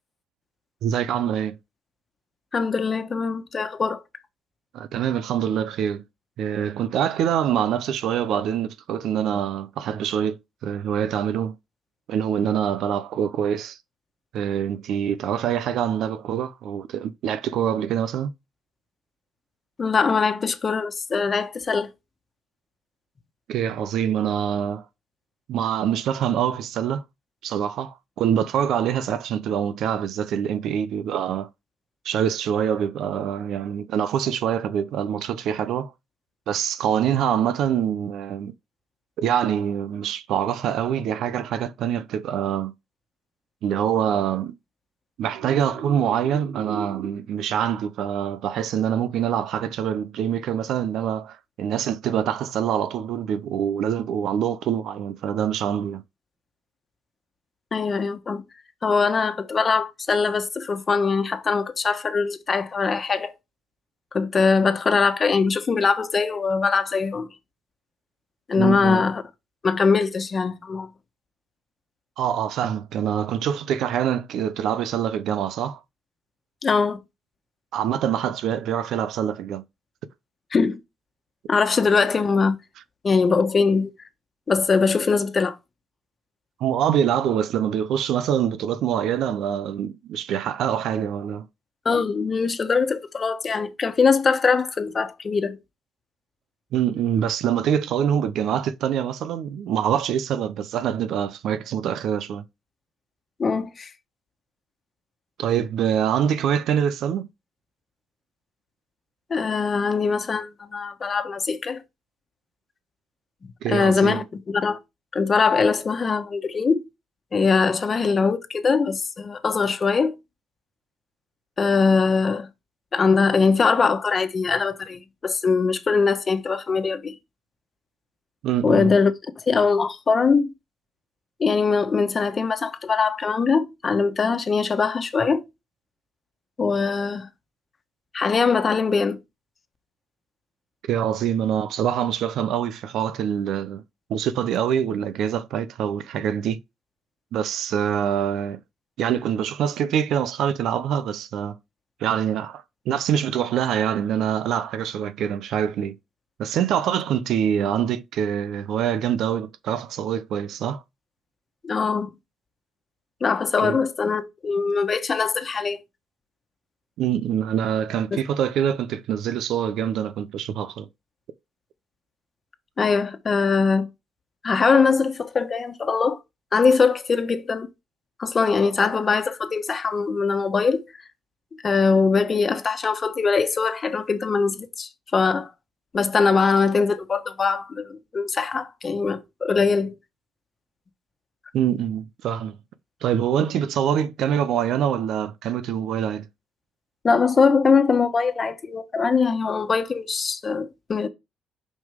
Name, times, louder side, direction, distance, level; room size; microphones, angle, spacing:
voice 1, 0.8-1.6 4.7-6.0 6.4-11.6 12.1-13.8 14.3-18.3 23.5-24.8 25.5-27.0 27.4-31.5 32.0-35.9 36.5-38.5 39.2-42.7 43.6-44.5 45.2-56.0 68.6-69.0 72.2-75.8 77.7-79.6 86.6-91.5 96.7-102.4 105.4-107.3 113.6-114.2 128.4-128.9 140.8-143.8 144.1-146.6 147.3-148.6 149.0-151.6 152.0-155.9 156.4-160.8 163.6-163.8 167.0-170.9 191.5-192.6 193.0-196.3, right 9 dB, 80° right, 0.7 m, -25 dB
voice 2, 2.5-4.0 19.8-21.9 57.7-58.4 58.8-63.3 64.1-67.3 68.5-69.2 69.6-70.9 76.6-77.0 80.5-80.8 81.5-82.6 83.0-83.9 84.5-85.6 91.8-95.6 103.4-103.9 109.3-111.8 113.7-114.8 115.1-116.8 117.3-120.2 121.6-122.5 122.9-127.1 128.6-129.1 129.5-130.5 131.4-135.4 136.6-137.3 138.1-139.2 161.6-162.1 163.2-165.8 168.1-168.2 172.8-173.9 174.4-176.2 176.5-177.7 178.2-180.8 181.6-185.5 185.9-189.9 197.0-201.1, left 5 dB, 40° left, 1.2 m, -22 dB
6.3 x 5.4 x 3.6 m
cardioid pair, 90°, 0 cm